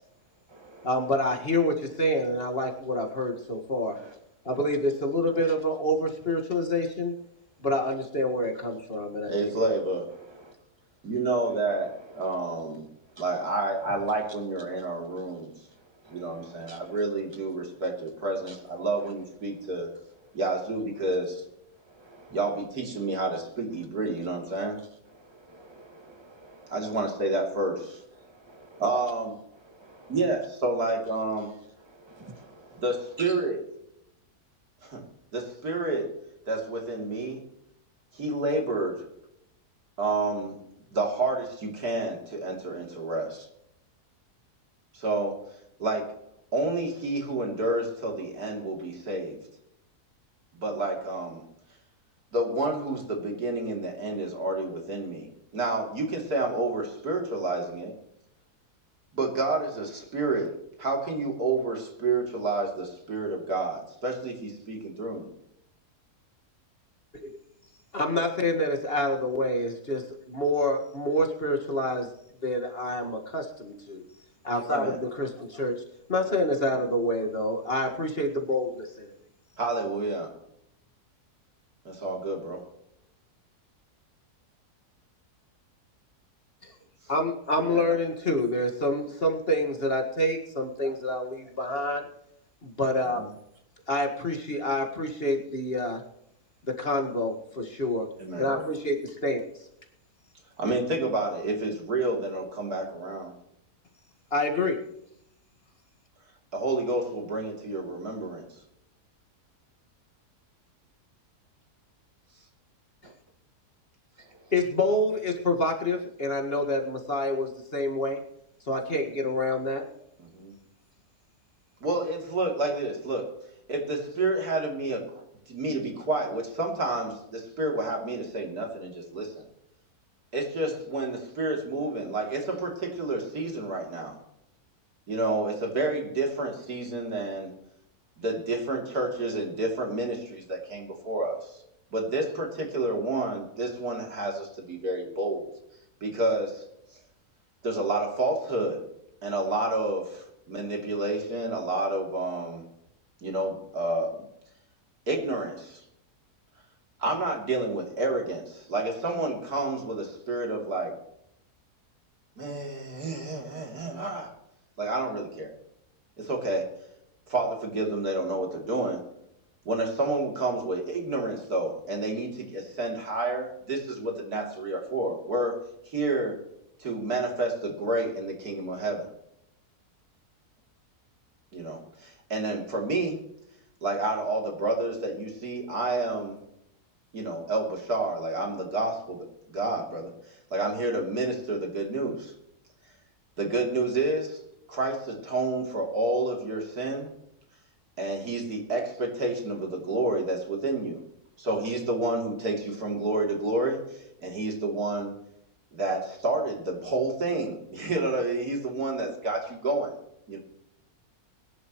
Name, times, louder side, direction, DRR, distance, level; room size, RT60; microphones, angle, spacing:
voice 1, 0.8-4.0 4.5-7.1 7.6-9.5 67.2-67.3 67.9-72.1 72.4-74.0 74.4-75.8 76.1-79.2 86.6-86.7 87.1-92.1 92.6-93.2 93.9-96.0 96.8-98.1 98.4-99.4 104.3-104.8 114.5-118.2 118.7-119.9, left 1 dB, 40° left, 2 dB, 2.0 m, -27 dB
voice 2, 9.3-10.1 11.0-12.9 13.2-15.5 16.1-19.9 20.3-21.4 22.3-24.8 26.7-28.0 28.8-29.3 30.1-31.5 32.8-33.6 34.8-35.0 35.3-36.1 36.5-37.4 38.1-39.0 40.0-40.6 40.9-43.5 44.9-45.4 45.8-46.1 46.5-49.4 50.5-51.4 52.3-57.9 59.1-60.5 60.8-65.3 74.7-75.0 79.6-80.3 81.9-82.6 87.6-87.9 93.2-93.3 98.2-98.7 100.6-103.3 106.5-108.4 120.2-120.5 121.8-123.3 123.7-129.4 130.3-134.2 135.1-137.5 138.2-141.6 141.9-145.5 146.0-146.6 147.6-148.8 149.2-152.6 153.2-154.2 155.1-155.8 157.0-160.9 162.4-164.3 164.8-165.5 166.2-166.7 167.3-169.0 169.7-175.6 175.9-176.4 176.8-179.1 181.5-183.2 183.8-186.4 187.1-192.3 193.4-194.4 194.7-197.1 198.0-201.0 201.4-205.1 205.7-209.9 210.3-210.4, right 2 dB, 70° right, 1 dB, 3.6 m, -29 dB
voice 3, 25.5-26.6 28.5-28.6 32.2-32.4 33.2-33.3, right 2 dB, 15° right, 4 dB, 2.0 m, -45 dB
22.0 x 11.5 x 3.1 m, 0.76 s
omnidirectional pair, 1.7 m